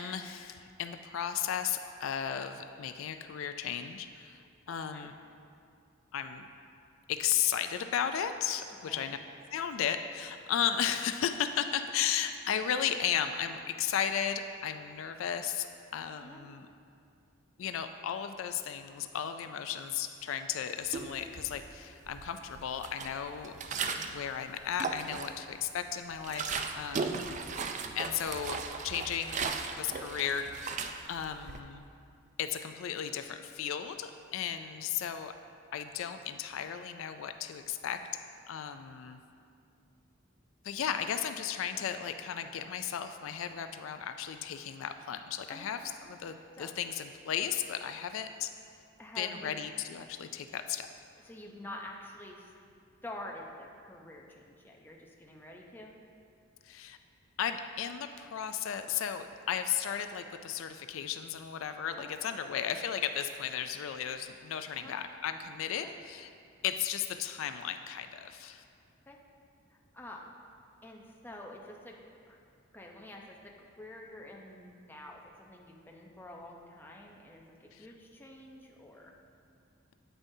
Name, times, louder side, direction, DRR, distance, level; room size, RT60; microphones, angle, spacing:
voice 1, 0.0-5.1 6.1-6.4 7.1-9.2 9.5-15.7 15.9-16.7 17.6-29.5 29.8-30.8 31.1-31.8 32.4-35.3 35.7-38.0 38.5-39.2 40.6-48.5 49.2-50.9 56.6-57.0 57.4-66.3 66.6-68.6 77.7-77.9, left 8 dB, 70° left, 8 dB, 0.3 m, -35 dB
voice 2, 4.7-5.1 8.8-9.2 16.2-16.4 41.7-41.8 45.5-45.7 46.5-46.7 49.0-49.6 51.2-52.5 53.0-55.9 62.0-62.4 64.8-64.9 65.8-65.9 69.1-69.2 69.7-70.3 70.8-72.0 72.3-72.4 72.7-79.1, left 1 dB, 10° left, -1 dB, 0.6 m, -48 dB
sound 1, 20.8-21.7 22.0-24.3 24.6-25.5 25.9-31.6, right 5 dB, 35° right, 0.3 m, -37 dB
8.9 x 8.3 x 2.7 m, 2.4 s
head